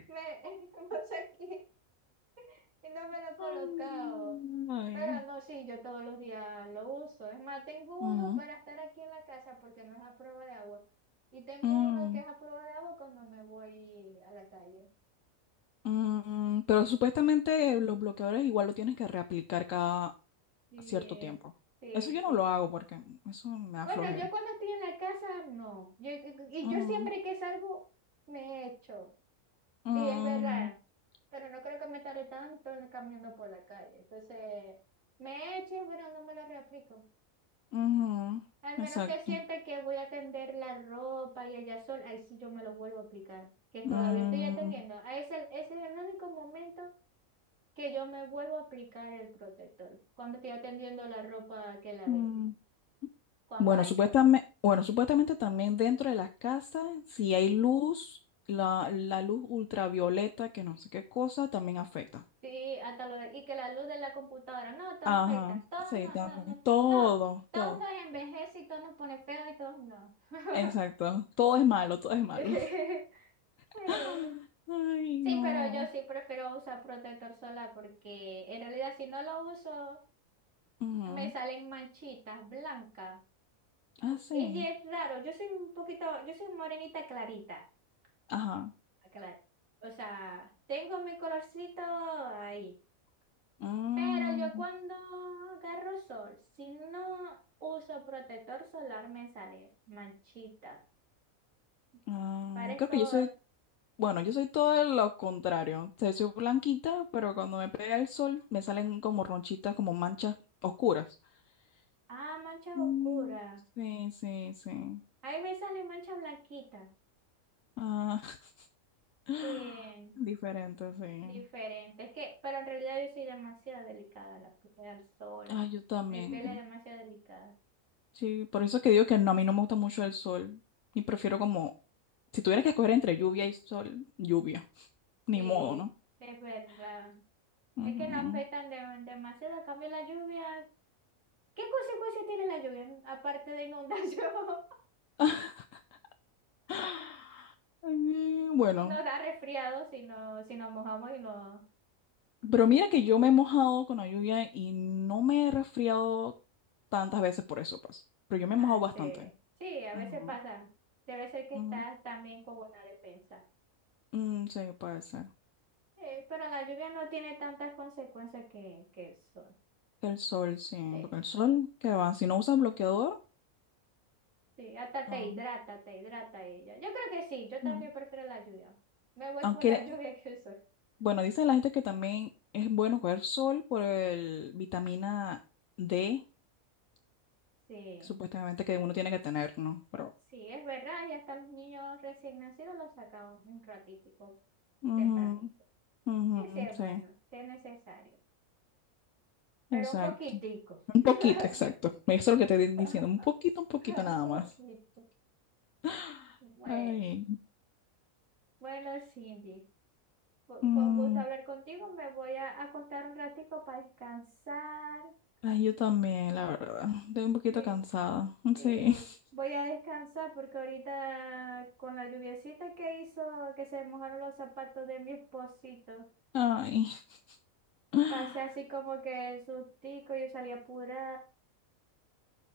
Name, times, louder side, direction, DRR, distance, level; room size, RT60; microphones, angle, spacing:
voice 1, 0.1-1.6 2.4-4.4 4.9-10.8 11.3-14.9 20.7-21.4 21.8-22.5 23.8-27.8 28.3-29.1 29.9-30.8 31.3-34.8 35.2-37.0 38.6-43.5 43.7-46.9 47.8-52.3 53.5-54.1 62.4-66.6 66.9-67.1 67.5-70.7 72.3-73.3 73.7-74.3 75.2-80.0 81.1-83.2 84.3-87.6 89.1-89.4 89.8-92.7 94.0-100.8 102.5-103.3 112.1-113.6 115.2-116.9 119.4-120.2 121.2-125.6 126.1-127.5 135.4-135.8 136.2-137.2 137.8-140.6 141.6-144.6 148.8-151.6 158.6-159.3 159.6-160.7 161.1-163.4 166.0-169.5 170.9-171.0 174.6-178.7 179.2-180.6 187.7-188.2 190.3-194.3 195.0-195.3 196.4-198.1 199.7-200.8 201.0-201.5 202.8-203.3 203.9-204.8 206.4-207.1 208.6-209.6 210.5-215.1 217.5-217.8 218.6-219.0 219.3-226.0 228.1-231.2, right 2 dB, 70° right, 1 dB, 2.6 m, -41 dB
voice 2, 3.4-5.2 8.0-8.4 11.6-12.2 15.8-20.1 20.9-21.5 21.9-24.2 26.6-27.1 29.8-30.7 37.7-38.4 38.8-39.4 43.8-44.7 52.1-52.5 53.6-58.2 58.5-62.2 65.1-65.6 65.9-67.8 70.5-72.6 73.9-74.4 74.7-75.9 80.8-81.3 84.0-84.7 88.3-88.7 93.6-94.6 102.1-103.3 104.0-110.3 110.6-111.1 112.8-113.4 113.8-115.0 117.8-118.5 119.3-119.9 120.2-121.4 125.5-126.6 128.1-130.6 130.9-131.7 132.3-134.9 135.3-135.9 137.8-138.4 145.2-145.8 146.7-147.5 147.8-149.0 152.4-156.3 156.9-158.0 158.3-159.3 159.9-160.3 161.5-161.8 164.1-165.3 170.0-173.2 175.1-175.4 177.6-177.9 179.4-179.8 181.0-185.4 185.8-186.2 188.0-190.1 194.8-195.5 196.1-197.0 199.7-200.1 200.9-201.7 202.1-204.4 205.8-206.4 206.7-207.4 210.6-211.2 215.4-219.2 226.3-227.2 227.9-228.4, left 10 dB, 70° left, 9 dB, 1.0 m, -30 dB
11.0 x 5.1 x 4.2 m, 0.31 s
omnidirectional pair, 1.5 m